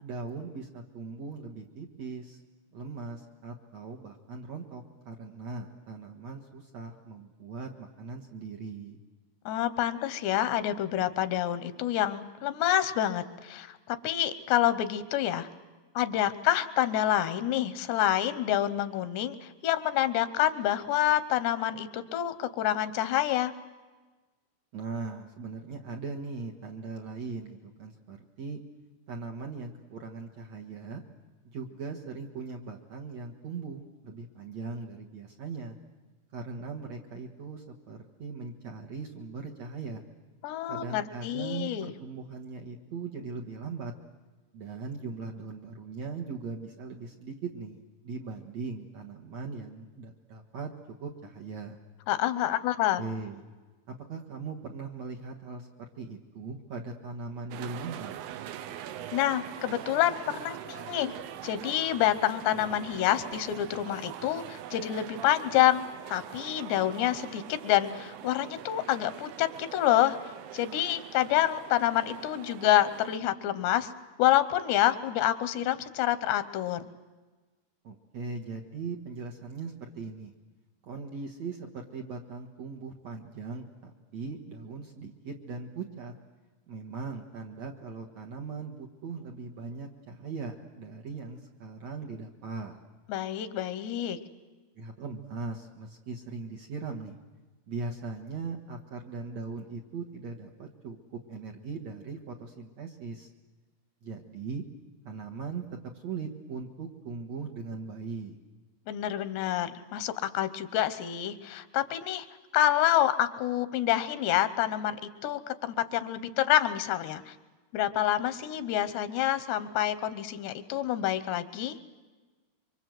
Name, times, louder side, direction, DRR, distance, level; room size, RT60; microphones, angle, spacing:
voice 1, 0.0-2.4 2.7-9.0 24.7-28.6 29.1-31.0 31.4-35.8 36.3-40.0 40.7-43.9 44.5-50.7 51.0-51.8 53.0-53.4 53.9-58.1 77.8-80.3 80.8-86.1 86.7-92.8 94.8-97.2 97.7-101.0 101.3-103.3 104.0-104.6 105.0-108.3, right 4 dB, 60° right, 2 dB, 2.0 m, -39 dB
voice 2, 9.5-15.5 16.0-23.5 40.4-41.9 52.1-53.0 59.1-61.1 61.4-65.8 66.1-70.2 70.5-73.9 74.2-76.9 93.1-94.2 108.9-112.3 112.5-117.3 117.7-121.8, left 12 dB, 85° left, 13 dB, 3.2 m, -27 dB
sound 1, 57.5-73.2, right 11 dB, 75° right, 2.5 m, -43 dB
25.5 x 25.0 x 7.9 m, 1.2 s
omnidirectional pair, 4.8 m